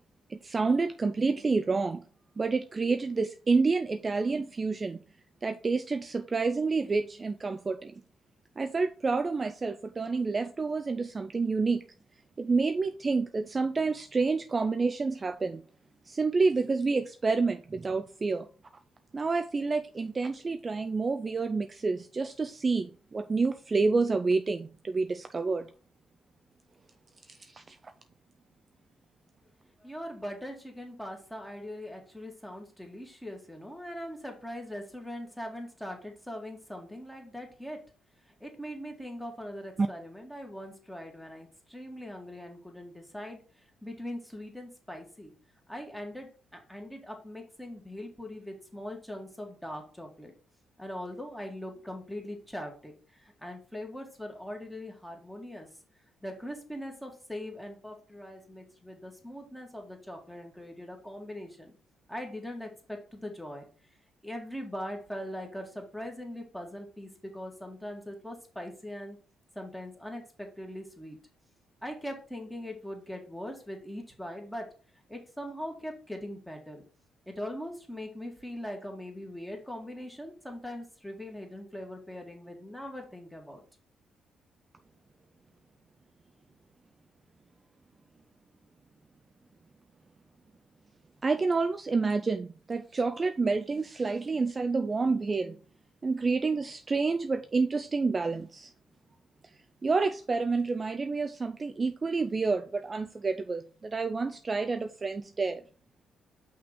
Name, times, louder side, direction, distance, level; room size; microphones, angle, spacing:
voice 1, 0.3-2.0 2.4-5.0 5.4-7.9 8.6-11.8 12.4-15.6 16.1-18.5 19.1-25.7 27.3-27.8 39.8-39.9 91.2-95.6 96.0-98.7 99.8-105.6, right 4 dB, 30° right, 0.4 m, -28 dB
voice 2, 29.8-37.8 38.2-45.3 45.7-50.3 50.8-55.7 56.2-61.8 62.1-63.7 64.2-69.2 69.5-71.2 71.8-74.7 75.1-76.8 77.3-83.6, equal, 5° left, 2.0 m, -41 dB
5.8 x 3.8 x 5.1 m
cardioid pair, 90°, 0 cm